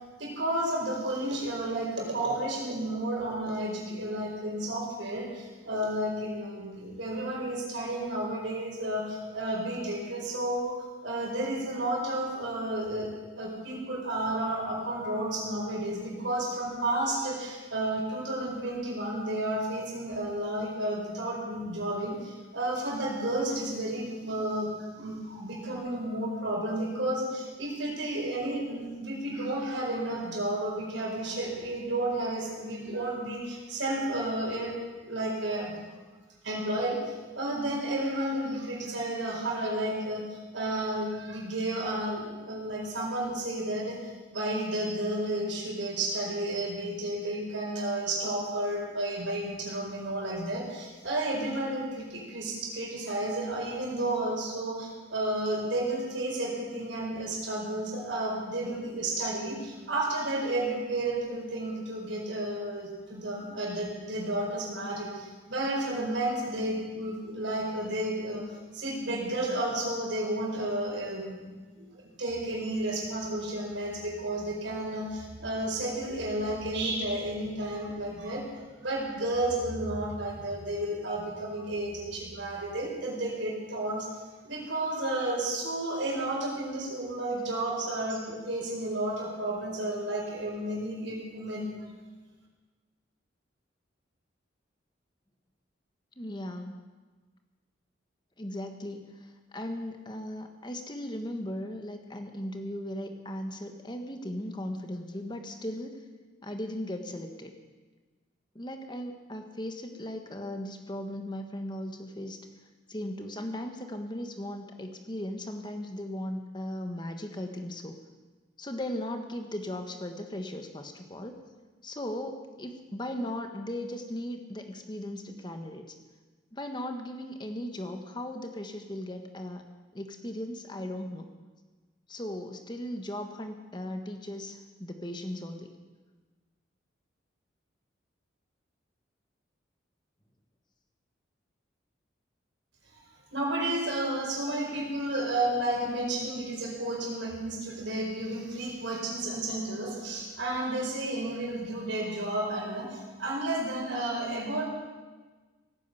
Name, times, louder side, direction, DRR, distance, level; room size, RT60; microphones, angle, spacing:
voice 1, 0.2-24.7 25.0-35.7 36.4-68.5 68.7-71.9 72.2-78.4 78.7-84.1 84.4-91.7 143.3-154.7, right 1 dB, 70° right, -2 dB, 4.8 m, -32 dB
voice 2, 96.2-96.8 98.4-106.0 106.4-107.5 108.5-112.4 112.9-118.0 118.6-121.4 121.8-126.0 126.5-129.6 129.9-131.3 132.1-135.7, left 1 dB, 25° left, 5 dB, 1.4 m, -37 dB
17.0 x 9.7 x 8.2 m, 1.3 s
head